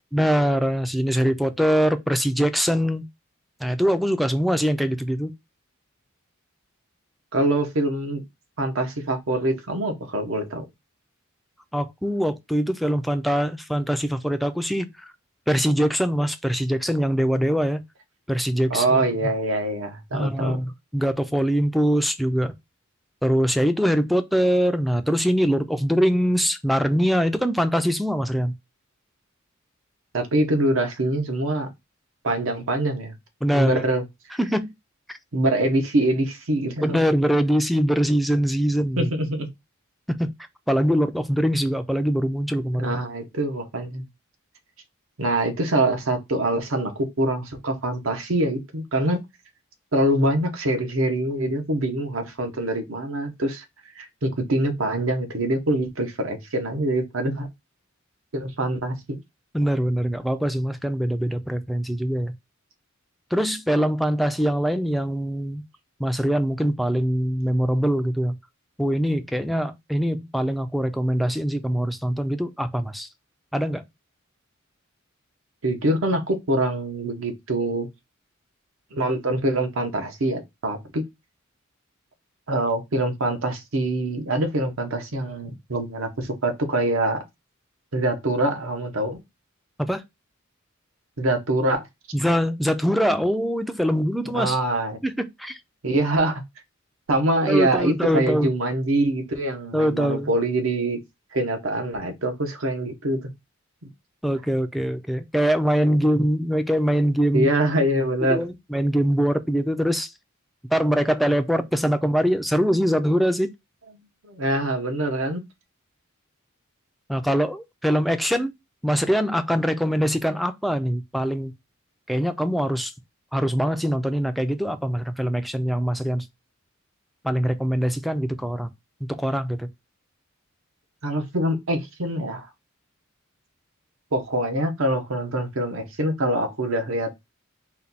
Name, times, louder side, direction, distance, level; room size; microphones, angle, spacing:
voice 1, 0.1-3.1 3.6-5.3 11.7-15.1 15.5-17.8 18.3-19.3 20.1-22.5 23.2-28.5 33.4-33.8 34.4-34.7 35.1-35.2 36.8-39.1 40.1-40.3 40.7-43.0 59.5-62.3 63.3-65.6 66.0-68.3 68.8-73.1 73.5-73.8 89.8-90.0 92.1-94.6 95.0-95.6 97.5-98.5 99.7-100.3 104.2-107.5 108.2-110.1 110.7-113.5 117.1-118.5 118.8-121.5 122.1-122.9 123.3-126.3 127.2-128.7 129.1-129.7, equal, ahead, 0.4 m, -23 dB
voice 2, 7.3-8.2 8.6-10.6 18.7-20.6 30.1-31.7 32.2-33.1 33.5-34.0 35.3-37.0 39.0-39.5 42.8-44.0 45.2-49.2 49.9-53.6 54.0-57.5 58.3-59.0 75.6-77.9 78.9-81.0 82.5-87.2 87.9-89.2 91.2-91.8 94.3-95.0 95.8-96.4 97.1-101.0 101.3-103.3 107.3-108.4 114.2-115.4 131.0-132.5 134.1-137.1, right 1 dB, 70° right, 0.9 m, -24 dB
4.2 x 2.2 x 4.0 m
head